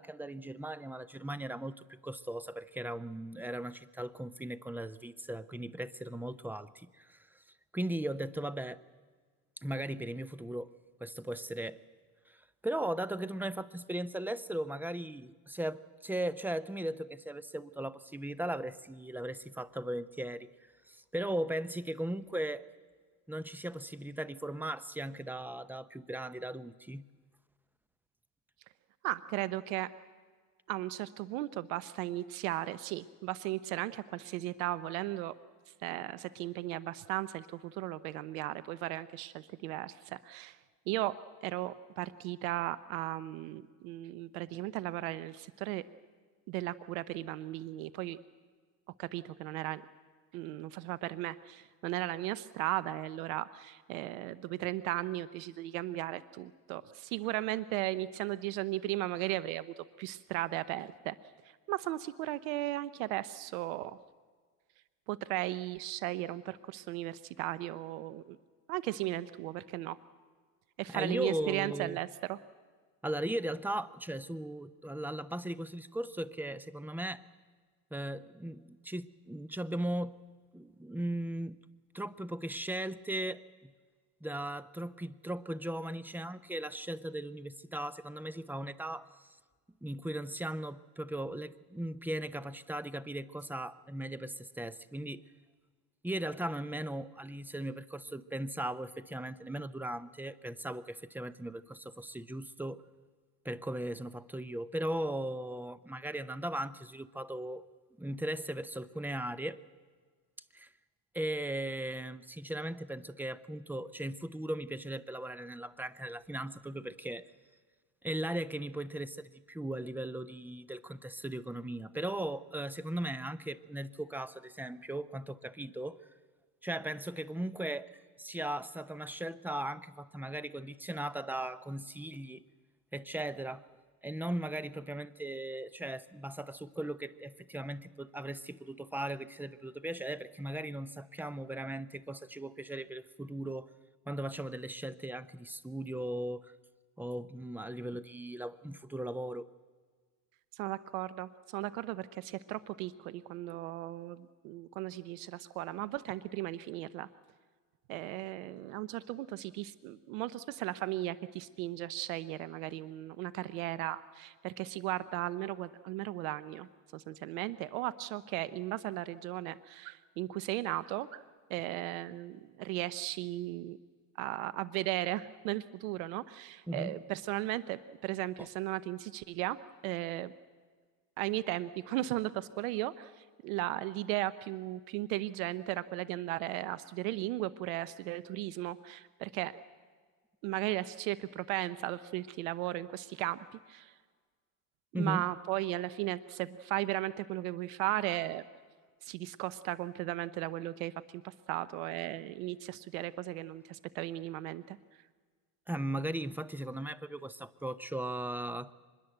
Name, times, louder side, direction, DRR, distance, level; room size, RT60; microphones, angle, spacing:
voice 1, 0.0-7.2 7.7-8.8 9.6-10.7 11.0-11.8 12.3-20.5 20.9-22.7 23.3-27.0 70.9-72.0 73.0-77.2 77.9-80.2 80.5-81.6 81.9-83.4 84.2-89.4 89.8-95.2 96.0-102.8 103.4-107.6 108.0-109.6 110.5-110.7 111.1-117.3 118.0-126.0 126.6-127.9 128.2-132.4 132.9-133.7 134.0-143.7 144.1-146.5 147.0-149.5 176.7-176.9 178.4-178.5 194.9-195.2 205.7-208.7, right 1 dB, 5° right, 15 dB, 0.8 m, -38 dB
voice 2, 29.0-29.9 30.7-35.3 35.8-40.6 40.9-45.8 46.5-48.2 49.0-49.8 50.3-61.2 61.4-64.0 65.1-68.4 68.7-70.0 70.8-72.4 150.5-157.1 157.9-166.7 166.9-171.2 171.5-173.8 174.2-180.3 181.2-189.6 190.4-193.9 194.9-198.4 199.0-204.8, right 16 dB, 90° right, 16 dB, 0.8 m, -36 dB
24.5 x 21.5 x 7.9 m, 1.5 s
supercardioid pair, 110°, 40 cm